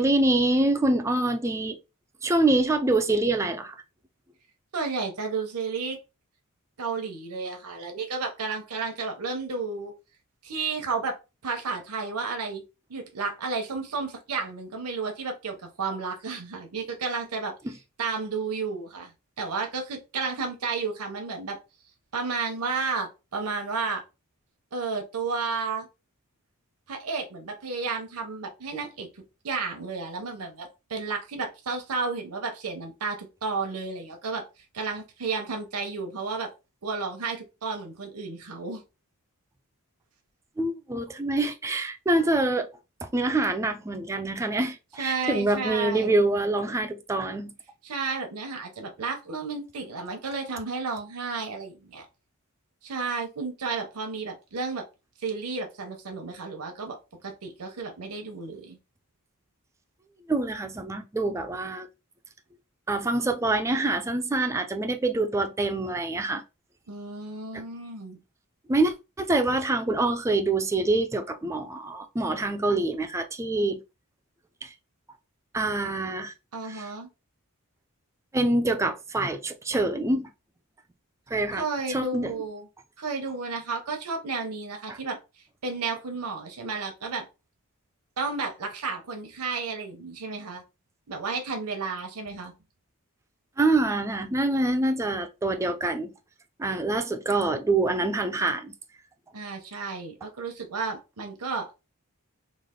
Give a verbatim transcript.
ซีรีส์นี้คุณอ้อดีช่วงนี้ชอบดูซีรีส์อะไรเหรอคะส่วนใหญ่จะดูซีรีส์เกาหลีเลยอะค่ะแล้วนี่ก็แบบกำลังกำลังจะแบบเริ่มดูที่เขาแบบภาษาไทยว่าอะไรหยุดรักอะไรส้มๆสักอย่างหนึ่งก็ไม่รู้ที่แบบเกี่ยวกับความรักอะค่ะนี่ก็กำลังจะแบบตามดูอยู่ค่ะแต่ว่าก็คือกำลังทำใจอยู่ค่ะมันเหมือนแบบประมาณว่าประมาณว่าเออตัวพระเอกเหมือนแบบพยายามทำแบบให้นางเอกทุกอย่างเลยอะแล้วมันเหมือนแบบเป็นรักที่แบบเศร้าๆเห็นว่าแบบเสียน้ำตาทุกตอนเลยอะไรเงี้ยก็แบบกำลังพยายามทำใจอยู่เพราะว่าแบบกลัวร้องไห้ทุกตอนเหมือนคนอื่นเขาโอ้โหทำไมน่าจะเนื้อหาหนักเหมือนกันนะคะเนี่ยใช่ถึงแบบใช่มีรีวิวว่าร้องไห้ทุกตอนใช่แบบเนื้อหาอาจจะแบบรักโรแมนติกแล้วมันก็เลยทำให้ร้องไห้อะไรอย่างเงี้ยใช่คุณจอยแบบพอมีแบบเรื่องแบบซีรีส์แบบสนุกสนุกไหมคะหรือว่าก็แบบปกติก็คือแบบไม่ได้ดูเลยไม่ดูเลยค่ะส่วนมากดูแบบว่าเอ่อฟังสปอยเนื้อหาสั้นๆอาจจะไม่ได้ไปดูตัวเต็มอะไรอย่างเงี้ยค่ะอืมไม่แน่ใจว่าทางคุณอ้อเคยดูซีรีส์เกี่ยวกับหมอหมอทางเกาหลีไหมคะที่อ่าอ่าฮะเป็นเกี่ยวกับฝ่ายฉุกเฉินเคยเคค่ะยชอบดูเคยดูนะคะก็ชอบแนวนี้นะคะที่แบบเป็นแนวคุณหมอใช่ไหมแล้วก็แบบต้องแบบรักษาคนไข้อะไรอย่างนี้ใช่ไหมคะแบบว่าให้ทันเวลาใช่ไหมคะอ่าน่ะน่าน่าน่าจะตัวเดียวกันอ่าล่าสุดก็ดูอันนั้นผ่านอ่าใช่แล้วก็รู้สึกว่ามันก็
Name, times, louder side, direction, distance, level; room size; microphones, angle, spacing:
voice 1, 0.0-1.8 2.2-3.8 17.6-17.7 40.6-42.7 43.0-47.5 60.3-61.9 62.9-66.4 67.5-67.6 68.7-73.8 74.6-74.7 75.5-76.3 76.6-76.9 78.3-80.3 81.3-82.4 84.9-85.0 93.6-96.1 96.6-98.7, right 2 dB, 15° right, 0.3 m, -25 dB
voice 2, 4.7-6.0 6.8-9.9 10.4-11.1 11.4-12.6 12.9-17.6 18.0-19.1 19.4-21.6 22.1-24.0 24.7-25.9 26.9-29.1 29.4-34.4 34.7-36.5 36.8-38.8 45.0-46.1 47.8-52.1 52.8-54.8 55.2-58.8 66.9-68.2 76.5-77.1 81.5-82.7 83.0-85.2 85.6-87.2 88.2-90.6 91.1-92.5 99.3-101.7, right 4 dB, 85° right, 0.8 m, -32 dB
3.2 x 2.4 x 3.7 m
head